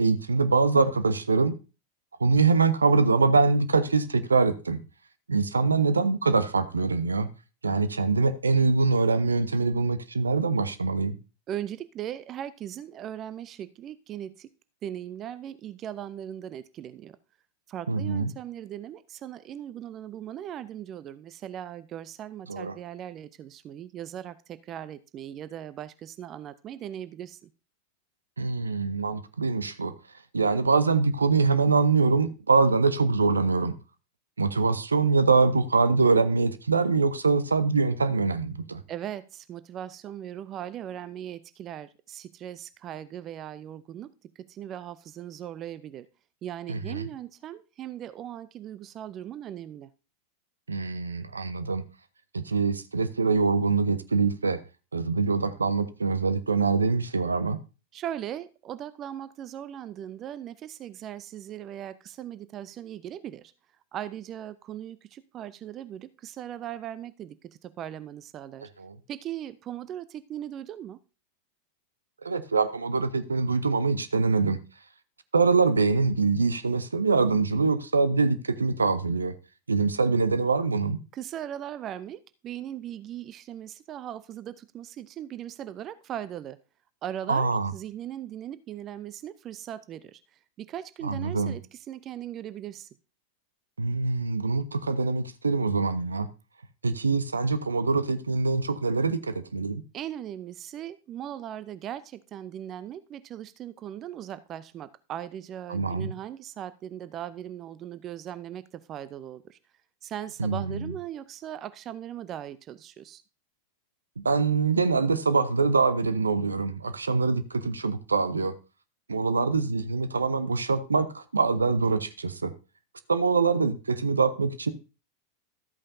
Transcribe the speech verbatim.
Eğitimde bazı arkadaşlarım konuyu hemen kavradı ama ben birkaç kez tekrar ettim. İnsanlar neden bu kadar farklı öğreniyor? Yani kendime en uygun öğrenme yöntemini bulmak için nereden başlamalıyım? Öncelikle herkesin öğrenme şekli genetik, deneyimler ve ilgi alanlarından etkileniyor. Hı Farklı hı. yöntemleri denemek sana en uygun olanı bulmana yardımcı olur. Mesela görsel Doğru. materyallerle çalışmayı, yazarak tekrar etmeyi ya da başkasına anlatmayı deneyebilirsin. Hmm, mantıklıymış bu. Yani bazen bir konuyu hemen anlıyorum, bazen de çok zorlanıyorum. Motivasyon ya da ruh hali de öğrenmeyi etkiler mi yoksa sadece yöntem mi önemli burada? Evet, motivasyon ve ruh hali öğrenmeyi etkiler. Stres, kaygı veya yorgunluk dikkatini ve hafızanı zorlayabilir. Hı Yani hem hı. yöntem hem de o anki duygusal durumun önemli. Hımm, anladım. Peki stres ya da yorgunluk etkiliyse hızlıca odaklanmak için özellikle önerdiğin bir şey var mı? Şöyle, odaklanmakta zorlandığında nefes egzersizleri veya kısa meditasyon iyi gelebilir. Ayrıca konuyu küçük parçalara bölüp kısa aralar vermek de dikkati toparlamanı Hı sağlar. hı. Peki Pomodoro tekniğini duydun mu? Evet ya, Pomodoro tekniğini duydum ama hiç denemedim. Kısa aralar beynin bilgi işlemesine mi yardımcı oluyor yoksa sadece dikkatimi tazeliyor? Bilimsel bir nedeni var mı bunun? Kısa aralar vermek, beynin bilgiyi işlemesi ve hafızada tutması için bilimsel olarak faydalı. Aralar, A! zihninin dinlenip yenilenmesine fırsat verir. Birkaç gün denersen Anladım. etkisini kendin görebilirsin. Hımm, bunu mutlaka denemek isterim o zaman ya. Peki sence Pomodoro tekniğinde en çok nelere dikkat etmeliyim? En önemlisi molalarda gerçekten dinlenmek ve çalıştığın konudan uzaklaşmak. Ayrıca günün Tamam. hangi saatlerinde daha verimli olduğunu gözlemlemek de faydalı olur. Sen sabahları Hımm. mı yoksa akşamları mı daha iyi çalışıyorsun? Ben genelde sabahları daha verimli oluyorum. Akşamları dikkatim çabuk dağılıyor. Molalarda zihnimi tamamen boşaltmak bazen zor açıkçası. Kısa molalarda dikkatimi dağıtmak için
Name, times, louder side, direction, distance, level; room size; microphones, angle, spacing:
voice 1, 0.0-1.6 2.2-4.8 5.3-7.3 7.6-11.2 17.9-18.3 22.5-22.7 28.4-29.9 30.3-33.7 34.4-38.8 46.7-47.1 50.7-51.8 52.3-54.6 54.9-57.6 68.8-68.9 72.2-74.6 75.3-79.3 79.7-81.0 87.3-87.7 91.0-91.6 93.8-96.3 96.8-99.8 105.7-106.1 110.4-110.9 114.2-118.5 119.1-122.5 123.1-124.7, right 4 dB, 75° right, 0.7 m, -24 dB
voice 2, 11.5-14.5 14.8-17.2 17.7-27.5 38.9-46.1 46.4-49.9 57.9-63.5 63.9-68.7 69.1-71.0 81.1-86.6 87.0-92.9 99.9-109.6 110.0-113.2, right 11 dB, 30° right, 0.5 m, -39 dB
13.0 x 8.5 x 2.7 m
figure-of-eight pair, 90°, 0 cm